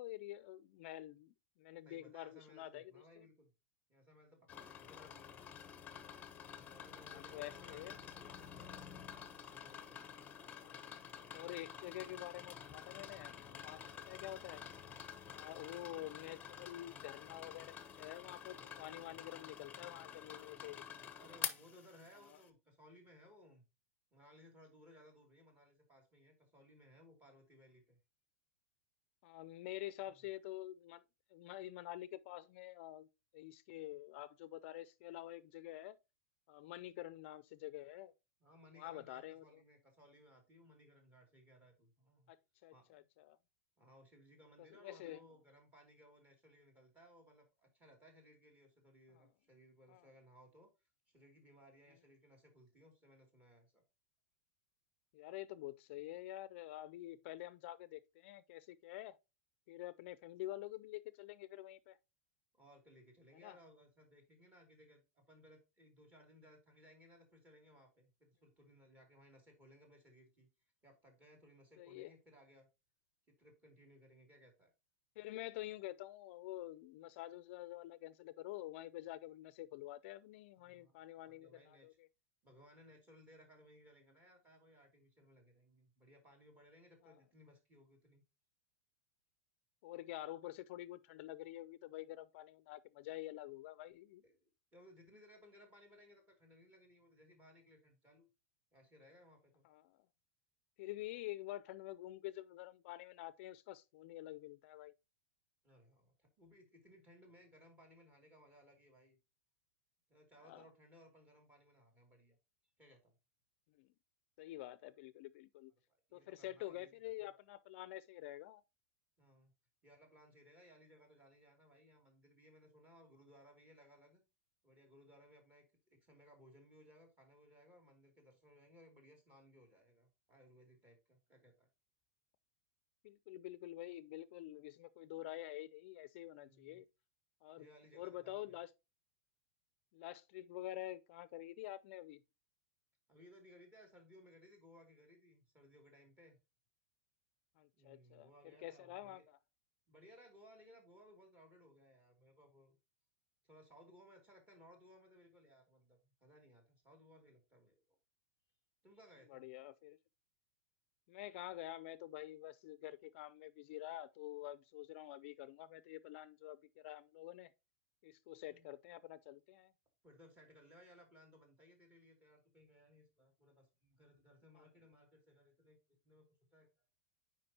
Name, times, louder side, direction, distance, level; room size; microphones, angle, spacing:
voice 1, 0.0-2.8 3.2-3.3 4.9-5.1 7.1-8.0 10.6-10.9 11.3-13.8 14.1-14.6 15.3-20.9 29.2-31.0 31.3-33.1 33.3-36.0 36.5-38.1 38.8-39.4 42.3-42.4 42.6-43.4 44.7-45.2 49.9-50.1 55.1-59.2 59.7-62.0 63.3-63.6 71.8-72.1 75.2-82.1 87.0-87.2 89.8-94.2 99.6-100.0 100.8-104.9 110.4-110.6 113.7-113.9 114.4-115.7 116.1-118.6 133.0-136.9 137.4-137.7 137.9-138.7 139.9-142.2 147.6-148.3 148.6-149.4 159.3-160.0 161.1-167.5 168.0-169.7 174.6-174.7, left 15 dB, 55° left, 0.4 m, -48 dB
voice 2, 1.8-3.5 3.9-5.4 6.5-9.1 9.6-10.0 13.9-14.1 15.2-15.8 21.2-23.6 24.1-28.0 30.0-30.2 38.4-42.3 42.7-43.0 43.8-50.7 51.1-53.8 62.5-70.5 70.8-72.7 73.3-74.7 80.6-81.0 81.2-82.0 82.4-88.2 94.2-98.3 98.7-99.6 105.6-109.2 110.1-112.4 112.8-113.1 115.9-116.9 119.2-119.5 119.8-124.2 124.6-131.7 136.3-136.8 137.5-138.5 143.1-146.4 147.7-149.3 149.9-152.8 153.4-158.0 158.8-159.5 168.5-168.7 170.0-175.8 176.0-176.9, equal, 20° right, 2.5 m, -63 dB
sound 1, 4.5-22.5, left 8 dB, 20° left, 0.7 m, -50 dB
8.6 x 5.0 x 2.8 m
supercardioid pair, 150°, 8 cm